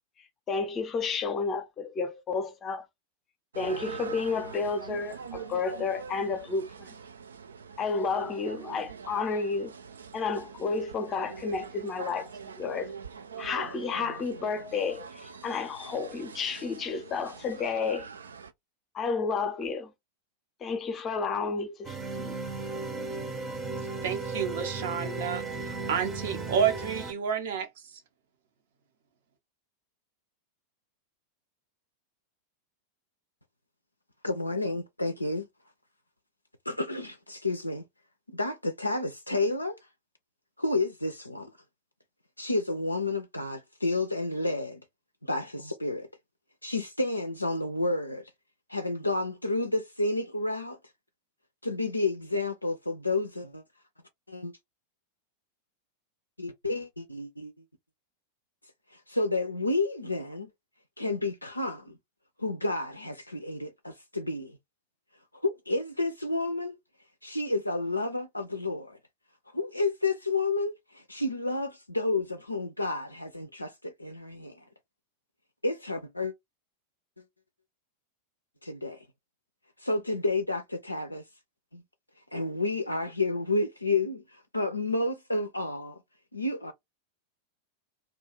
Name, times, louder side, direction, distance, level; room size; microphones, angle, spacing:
voice 1, 0.5-2.9 3.5-6.9 7.8-9.7 10.1-13.0 13.4-18.1 18.9-19.9 20.6-22.4, left 4 dB, 25° left, 0.6 m, -31 dB
sound 1, 3.5-18.5, right 6 dB, 70° right, 0.3 m, -44 dB
sound 2, 21.8-27.1, right 3 dB, 15° right, 0.7 m, -35 dB
voice 2, 24.0-27.7, right 7 dB, 55° right, 0.7 m, -30 dB
voice 3, 34.2-35.5 36.7-37.9 38.3-39.9 40.6-41.5 42.4-44.8 45.2-46.1 46.6-48.3 48.7-50.8 51.6-53.6 54.3-54.5 56.4-57.5 58.9-60.5 61.0-62.0 62.4-64.6 65.4-66.8 67.2-69.0 69.5-74.6 75.6-76.3 78.6-79.1 79.8-81.2 81.7-81.8 82.3-86.0 86.3-86.7, left 2 dB, 85° left, 0.3 m, -30 dB
2.2 x 2.2 x 3.0 m
figure-of-eight pair, 90°, 0 cm